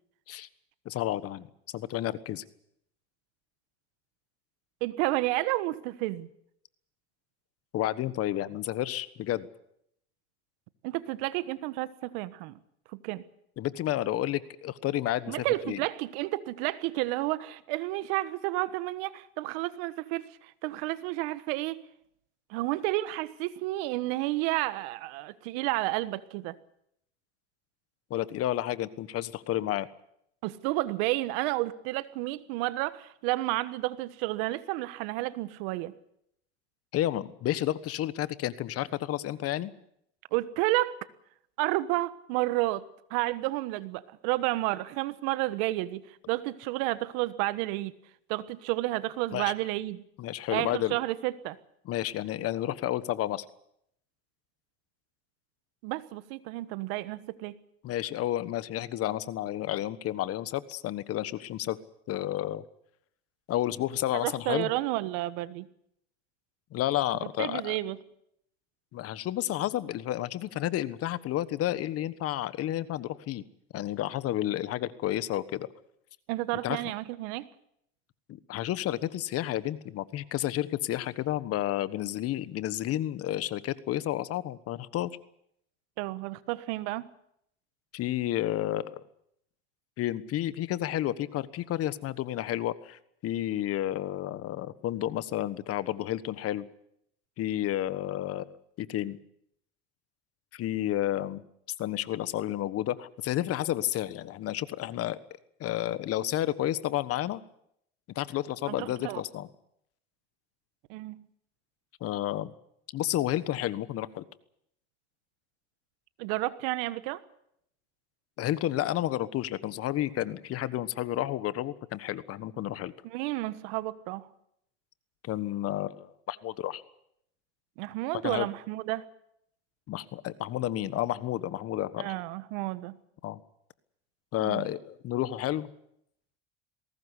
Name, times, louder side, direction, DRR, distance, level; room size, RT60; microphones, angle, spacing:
voice 1, 0.8-1.5 1.7-2.4 7.7-9.5 13.6-15.8 28.1-29.9 36.9-39.7 49.3-49.5 50.2-50.9 51.8-53.4 57.8-61.8 62.1-62.6 63.5-64.7 66.7-67.8 68.9-73.4 73.7-75.7 76.6-76.8 78.3-85.1 87.9-89.0 90.0-96.7 97.4-99.2 100.5-101.4 101.8-105.2 105.6-107.4 108.1-109.5 112.0-112.5 112.9-114.2 118.4-122.9 125.2-126.8 128.2-128.5 129.9-132.1 133.2-133.4 134.3-135.7, left 13 dB, 45° left, 15 dB, 1.3 m, -31 dB
voice 2, 4.8-6.3 10.8-12.6 12.9-13.2 15.3-21.8 22.5-26.5 30.4-35.9 40.3-41.0 41.6-47.9 48.3-50.0 50.5-51.6 55.8-57.6 64.2-65.7 67.4-68.0 76.3-77.5 86.0-87.0 108.7-109.2 110.9-111.2 116.2-117.2 123.0-124.3 127.8-129.0 132.0-133.0 134.4-134.6, right 18 dB, 70° right, 14 dB, 1.4 m, -31 dB
21.0 x 18.0 x 8.3 m, 0.74 s
supercardioid pair, 105°, 32 cm